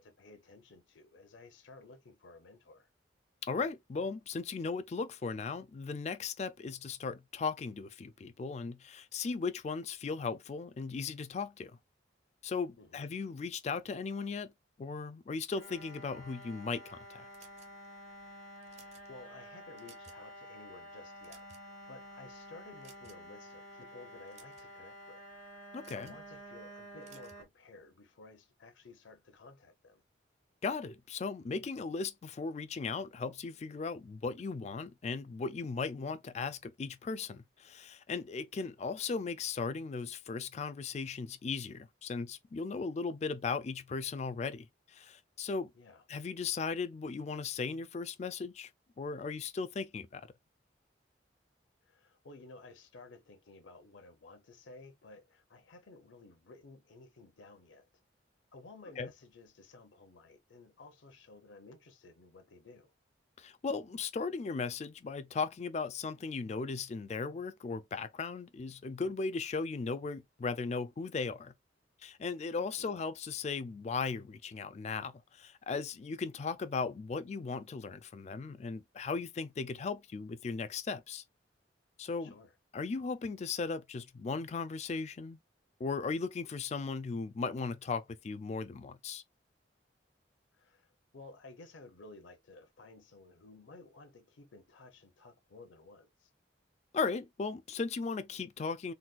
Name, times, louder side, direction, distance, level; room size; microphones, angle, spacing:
voice 1, 0.0-2.9 12.8-13.1 18.8-25.2 25.7-30.0 45.8-46.0 51.8-57.9 58.5-62.9 72.8-73.1 82.2-82.5 90.5-96.3, left 3 dB, 80° left, 0.7 m, -55 dB
voice 2, 3.4-11.8 12.4-14.5 14.8-17.3 25.7-26.1 30.6-45.7 46.1-48.7 49.0-50.3 59.0-59.1 63.4-71.5 72.0-81.2 82.0-82.3 82.7-85.4 85.8-89.2 96.9-98.9, left 4 dB, 35° left, 0.3 m, -37 dB
sound 1, 15.6-27.4, equal, 70° right, 1.6 m, -50 dB
sound 2, 17.3-18.0 18.6-19.1 19.6-20.3 20.6-20.8 21.1-21.9 22.8-23.3 24.1-24.7 25.8-26.2 27.0-27.4, right 6 dB, 35° right, 0.5 m, -59 dB
4.0 x 2.2 x 2.3 m
head